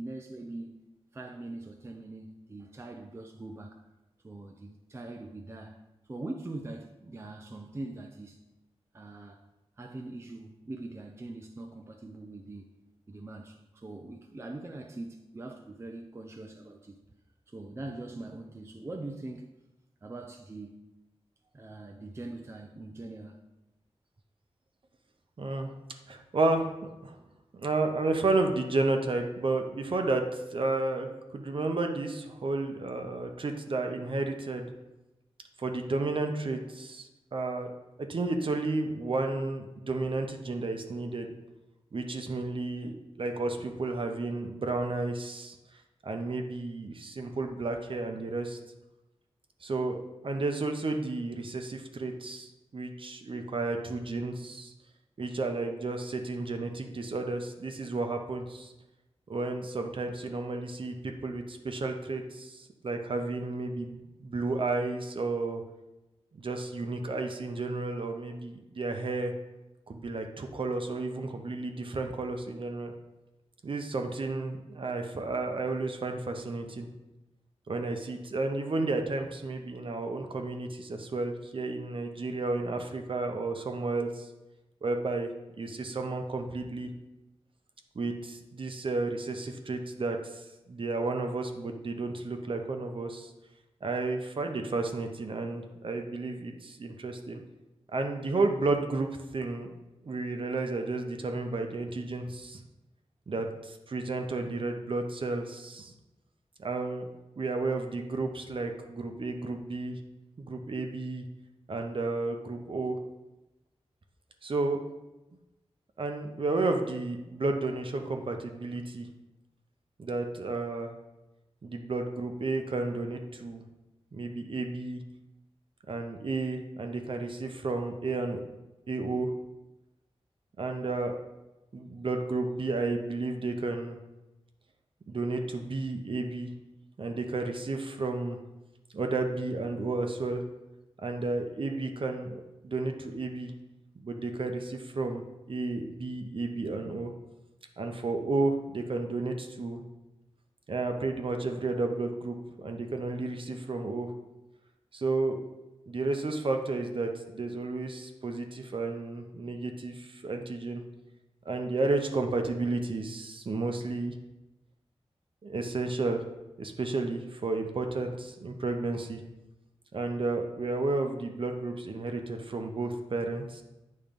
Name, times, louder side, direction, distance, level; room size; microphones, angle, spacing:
voice 1, 0.0-3.8 4.2-5.8 6.1-8.4 8.9-9.4 9.8-12.7 13.1-17.0 17.5-19.5 20.0-20.8 21.5-23.4, right 2 dB, 25° right, 0.5 m, -42 dB
voice 2, 25.4-25.7 26.1-26.7 27.0-27.2 27.5-34.7 35.6-37.7 38.0-41.3 41.9-45.6 46.0-48.6 49.6-54.7 55.2-58.7 59.3-65.6 66.3-69.3 69.9-72.9 73.6-76.9 77.7-84.3 84.8-85.3 85.6-86.9 87.9-90.4 90.7-93.3 93.8-97.4 97.9-99.7 100.0-102.6 103.3-105.9 106.6-107.1 107.4-110.0 110.4-111.2 111.7-113.0 114.4-114.8 116.0-119.1 120.0-120.9 121.6-123.6 124.1-125.0 125.9-128.4 128.9-129.3 130.6-131.1 131.7-134.0 135.1-136.5 137.0-138.4 138.9-140.4 141.0-143.5 144.0-145.2 145.5-147.1 147.8-149.8 150.7-154.1 154.9-155.4 155.9-160.8 161.4-164.1 165.4-166.2 166.6-169.2 169.9-173.6, right 3 dB, 55° right, 0.8 m, -32 dB
8.8 x 3.2 x 5.1 m
wide cardioid pair, 120°, 11 cm